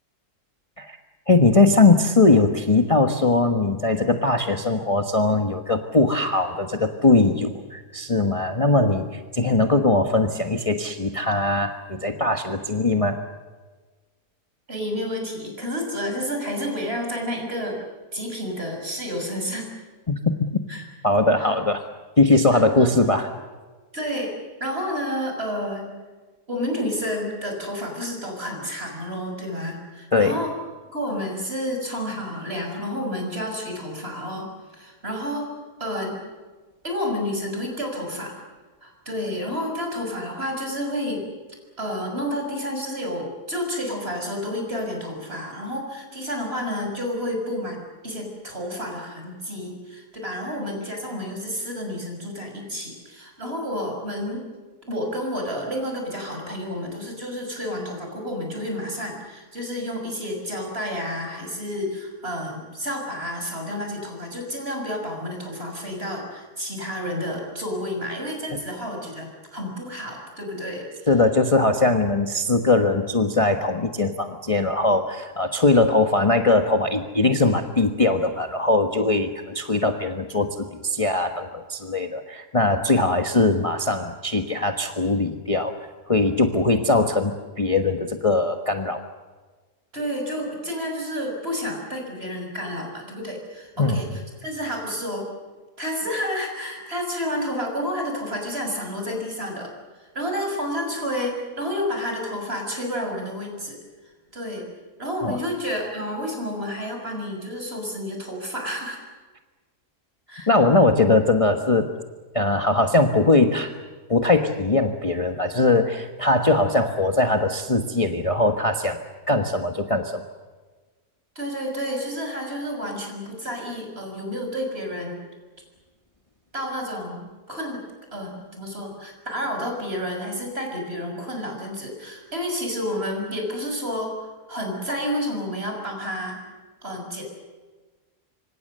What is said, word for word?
嘿，你在上次有提到说你在这个大学生活中有个不好的这个队友，是吗？那么你今天能够跟我分享一些其他你在大学的经历吗？可以，没有问题。可是主要就是还是围绕在那一个极品的室友身上。好的，好的，继续说他的故事嗯，吧。对。然后呢，呃，我们女生的头发不是都很长咯，对吧？然后对，跟我们是冲好凉，然后我们就要吹头发哦。然后呃，因为我们女生都会掉头发，对，然后掉头发的话，就是会呃弄到地上，就是有就吹头发的时候都会掉点头发，然后地上的话呢就会布满一些头发的痕迹，对吧？然后我们加上我们又是四个女生住在一起，然后我们我跟我的另外一个比较好的朋友，我们都是就是吹完头发过后，我们就会马上就是用一些胶带啊，还是呃扫把啊扫掉那些头发，就尽量不要把我们的头发飞到其他人的座位嘛，因为这样子的话，我觉得很不好，对不对？是的，就是好像你们四个人住在同一间房间，然后呃吹了头发，那个头发一一定是满地掉的嘛，然后就会可能吹到别人的桌子底下啊等等之类的。那最好还是马上去给它处理掉，会就不会造成别人的这个干扰。对，就尽量就是不想带给别人干扰嘛，对不对？OK，嗯，但是好说，他是他吹完头发过后，他的头发就这样散落在地上的，然后那个风扇吹，然后又把他的头发吹过来我们的位置，对，然后我们就会哦，觉得，啊、为什么我们还要帮你就是收拾你的头发？那我那我觉得真的是，呃，好好像不会不太体谅别人吧，就是他就好像活在他的世界里，然后他想干什么就干什么。对对对，就是他就是完全不在意，呃，有没有对别人到那种困，呃，怎么说，打扰到别人，还是带给别人困扰这样子。因为其实我们也不是说很在意为什么我们要帮他，呃，剪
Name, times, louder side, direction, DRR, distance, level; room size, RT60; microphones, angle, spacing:
voice 1, 1.3-13.2 20.1-20.2 21.0-21.8 22.2-23.3 30.1-30.4 71.1-85.8 86.1-89.0 93.8-94.0 105.2-105.4 110.5-111.9 112.3-113.7 114.1-120.2, left 2 dB, 20° left, 5 dB, 1.3 m, -20 dB
voice 2, 14.7-17.8 18.1-19.7 20.7-20.8 21.4-21.5 22.5-22.9 23.9-25.9 26.5-30.5 30.9-35.5 35.8-36.2 36.8-38.4 38.8-41.3 41.8-54.4 54.9-71.1 89.9-95.3 95.8-103.8 104.3-104.7 105.0-109.0 110.3-110.5 121.3-125.2 126.5-127.8 128.1-136.4 136.8-137.2, equal, 40° right, 2 dB, 6.8 m, -30 dB
26.5 x 25.5 x 6.7 m, 1.3 s
omnidirectional pair, 1.7 m